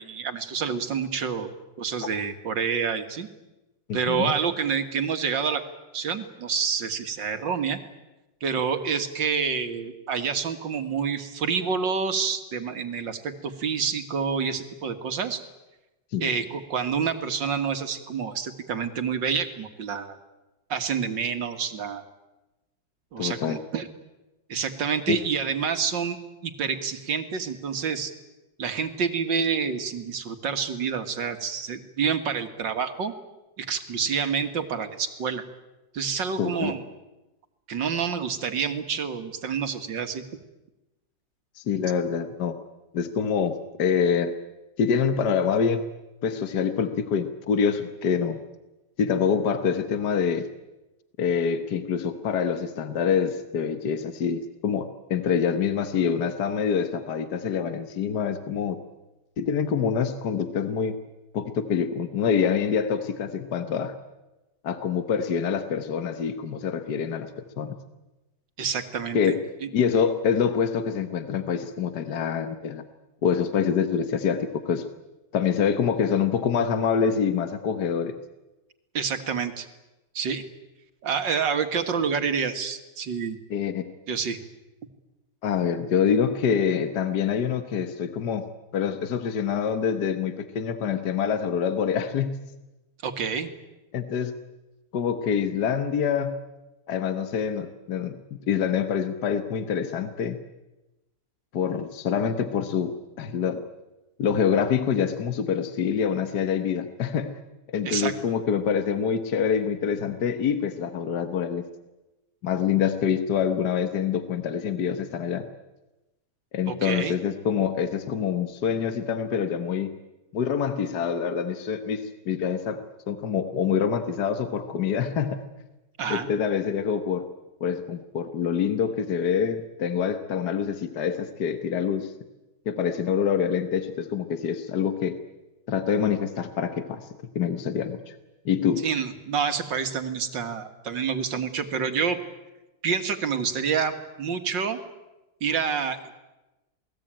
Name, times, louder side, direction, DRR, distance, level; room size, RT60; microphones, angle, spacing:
voice 1, 0.0-1.5 1.8-3.3 3.9-5.6 5.9-7.8 8.4-15.4 16.2-20.2 20.7-22.0 23.1-23.9 24.5-26.2 26.4-28.1 28.6-33.1 33.6-35.4 35.9-36.8 37.7-40.2 68.6-69.2 69.6-69.7 78.9-79.7 80.1-80.4 81.0-83.4 84.1-84.4 93.0-93.5 107.8-108.1 116.7-117.1 126.0-126.3 138.8-142.2 142.8-144.8 145.4-146.1, right 6 dB, 80° right, 8 dB, 2.5 m, -28 dB
voice 2, 3.9-4.3 16.1-16.3 23.2-23.6 25.1-25.2 36.4-36.7 41.6-42.6 42.9-44.3 44.8-45.8 46.2-48.4 49.0-50.5 51.2-58.8 59.4-61.0 61.3-63.9 64.6-67.8 69.1-69.4 69.7-72.9 73.2-74.8 75.3-78.1 83.5-83.9 85.4-88.5 88.7-92.4 93.9-94.3 94.9-96.4 96.9-100.4 101.5-103.6 104.2-107.3 107.7-111.6 112.4-115.5 116.5-119.9 120.3-125.4 126.1-127.3 127.6-132.1 132.6-135.2 135.7-137.1 137.3-138.1 138.4-138.8, left 7 dB, 65° left, 9 dB, 1.8 m, -26 dB
28.0 x 20.0 x 9.0 m, 1.0 s
omnidirectional pair, 2.0 m